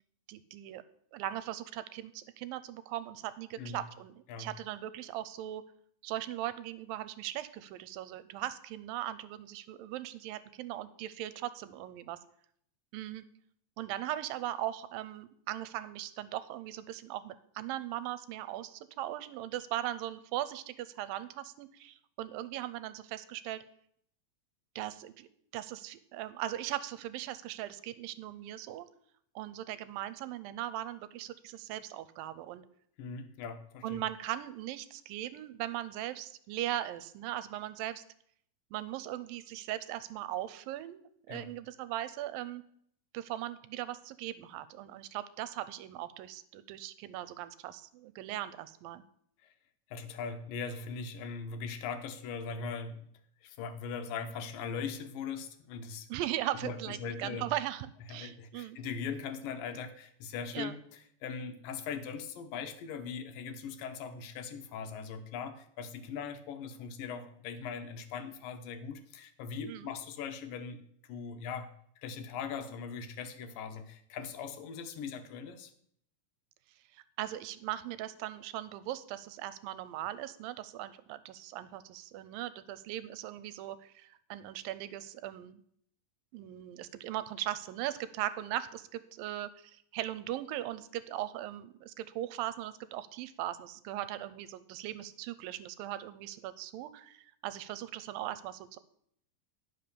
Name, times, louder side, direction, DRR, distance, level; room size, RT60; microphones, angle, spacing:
voice 1, 0.3-0.8 1.1-5.6 6.0-12.2 12.9-13.2 13.8-23.6 24.8-25.3 25.5-28.9 29.4-32.7 33.8-38.0 38.7-42.6 43.1-49.0 56.1-58.8 60.5-60.7 69.7-69.9 76.9-85.6 86.3-98.8, right 13 dB, 80° right, 15 dB, 2.3 m, -39 dB
voice 2, 33.0-34.0 41.3-41.5 49.4-49.5 49.9-53.0 53.4-56.1 56.6-57.5 58.1-71.7 72.0-75.7, left 6 dB, 75° left, 8 dB, 2.6 m, -40 dB
11.5 x 5.7 x 6.8 m, 0.65 s
omnidirectional pair, 4.1 m